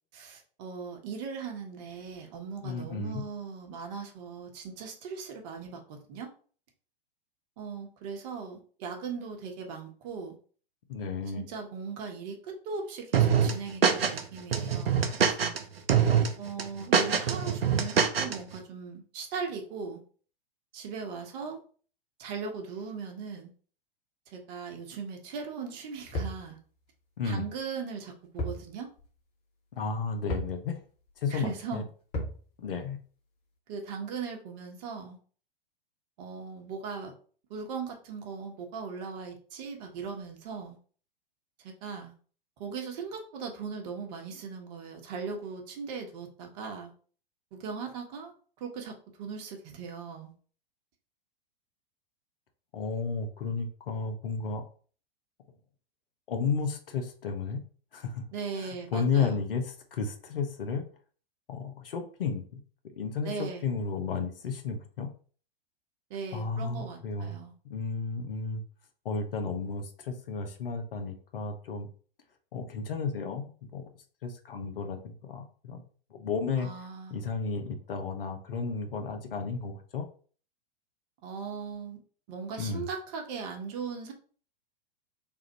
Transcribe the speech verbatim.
어 일을 하는데 업무가 음음. 너무 많아서 진짜 스트레스를 많이 받거든요. 어 그래서 야근도 되게 많고 네. 진짜 뭔가 일이 끝도 없이 계속 진행이 되는 느낌이에요. 어 너무 하루 종일 쪼끔 뭔가 좀 시달리고 집에 와서 자려고 누우면은 제가 요즘에 새로운 취미가 음. 당근을 자꾸 보거든요. 아 네네네. 채소 마켓. 그래서 네. 그 당근을 보면서 어 '뭐가 물건 같은 거 뭐가 올라와 있지?' 막 이러면서 제가 거기서 생각보다 돈을 너무 많이 쓰는 거예요. 자려고 침대에 누웠다가 구경하다가 그렇게 자꾸 돈을 쓰게 돼요. 어 그러니까 뭔가 업무 스트레스 때문에 네 본의 맞아요. 아니게 스 그 스트레스를 어 쇼핑 그 인터넷 네. 쇼핑으로 많이 쓰시는군요. 네 그런 것 아 그래요. 같아요. 음 음. 어 일단 업무 스트레스가 심하다니까 좀 어 괜찮으세요? 뭐 스트레스 강도라든가 이런 뭐 몸에 아. 이상이 있다거나 그런 건 아직 아닌 거죠? 어 뭔가 음. 심각하게 안 좋은 상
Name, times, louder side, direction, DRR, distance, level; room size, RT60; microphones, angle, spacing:
voice 1, 0.1-6.3 7.6-10.4 11.3-15.5 16.4-20.0 20.7-21.6 22.2-23.5 24.3-26.6 27.2-28.9 31.3-31.9 33.7-35.2 36.2-37.1 37.5-40.8 41.6-42.1 42.6-46.9 47.5-48.3 48.6-50.3 58.3-59.4 63.2-63.7 66.1-67.5 76.6-77.2 81.2-82.0 82.3-84.1, right 5 dB, 45° right, 3 dB, 1.1 m, -39 dB
voice 2, 2.6-3.2 10.9-11.4 27.2-27.5 29.7-30.8 31.2-31.8 32.6-33.0 52.7-54.6 56.3-57.6 57.9-58.3 58.6-60.9 61.5-62.4 63.0-65.1 66.3-67.4 67.7-68.6 69.0-71.9 72.5-73.9 74.2-75.8 76.1-76.7 77.1-80.0 82.6-82.9, left 5 dB, 70° left, 6 dB, 0.9 m, -33 dB
sound 1, 13.1-14.2 14.5-15.6 15.9-16.3 16.6-18.4, right 7 dB, 80° right, 0.7 m, -24 dB
sound 2, 26.1-26.5 28.4-28.7 29.0-29.1 30.3-30.6 32.1-32.4, left 1 dB, 45° left, 1.5 m, -33 dB
3.5 x 2.5 x 4.5 m, 0.43 s
figure-of-eight pair, 100°, 29 cm